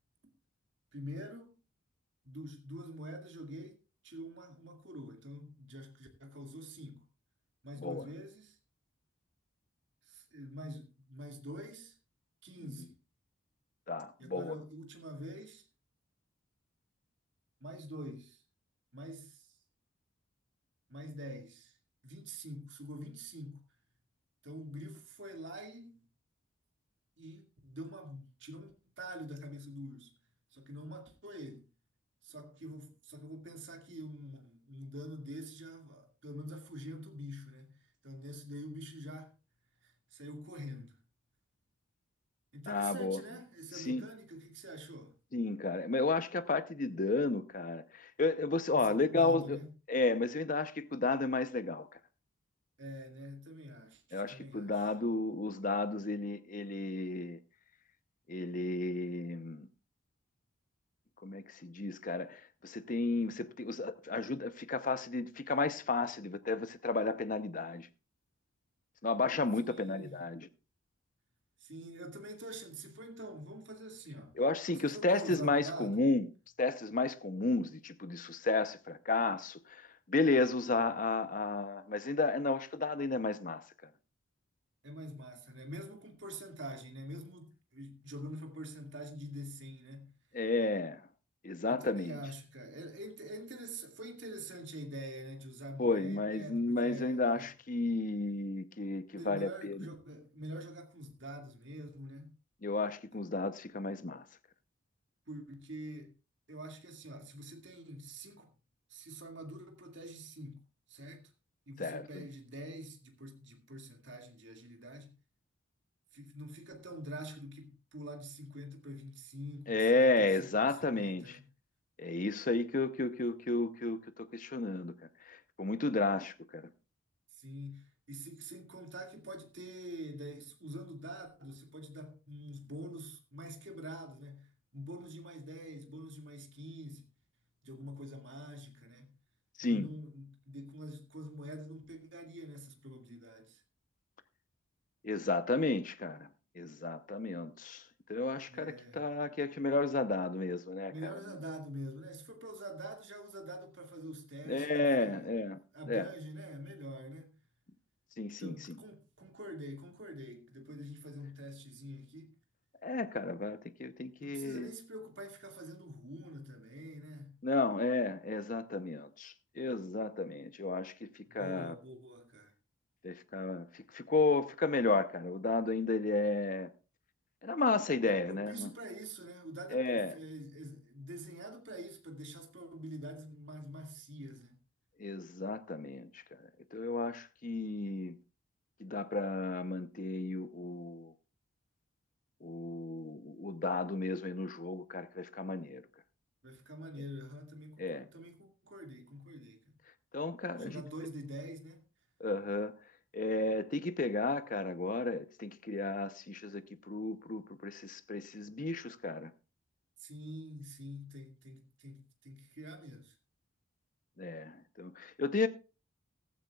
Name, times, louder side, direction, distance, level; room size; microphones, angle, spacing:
voice 1, 0.9-1.6 2.2-3.8 4.0-7.0 7.6-8.6 10.1-12.0 12.4-12.9 14.2-15.6 17.6-18.4 18.9-19.5 20.9-21.7 22.0-23.6 24.4-26.0 27.2-28.7 29.0-30.1 30.5-31.7 32.2-39.3 39.8-41.0 42.5-45.2 48.7-49.7 52.8-54.9 69.6-70.2 71.6-74.4 74.8-76.0 84.8-90.2 91.7-97.5 99.2-102.3 105.3-106.1 106.5-108.5 108.9-110.6 110.9-111.3 111.7-115.2 116.1-121.5 127.4-137.1 137.6-139.1 139.6-143.6 148.5-149.1 150.9-155.3 155.7-157.3 158.4-162.3 164.2-167.4 171.3-172.5 178.0-184.6 196.4-199.6 200.6-201.8 210.0-213.1, equal, 60° right, 2.1 m, -46 dB
voice 2, 13.9-14.6 42.7-43.2 43.7-44.0 45.3-49.6 49.9-51.9 54.1-57.4 58.3-59.7 61.2-67.9 69.0-70.5 74.4-76.2 76.6-83.6 90.3-91.0 91.4-92.1 95.8-99.9 102.6-104.2 111.8-112.2 119.7-121.4 122.0-124.9 125.2-126.7 139.6-139.9 145.0-146.3 146.6-151.1 154.5-155.6 155.9-156.1 158.2-158.6 162.8-164.7 167.4-171.7 173.0-176.7 177.4-178.7 179.7-180.1 185.0-188.2 188.8-191.1 192.4-195.8 197.8-198.0 200.1-200.8 202.2-202.8 203.1-209.3 214.2-215.5, left 3 dB, 40° left, 0.7 m, -33 dB
15.0 x 14.0 x 2.3 m
head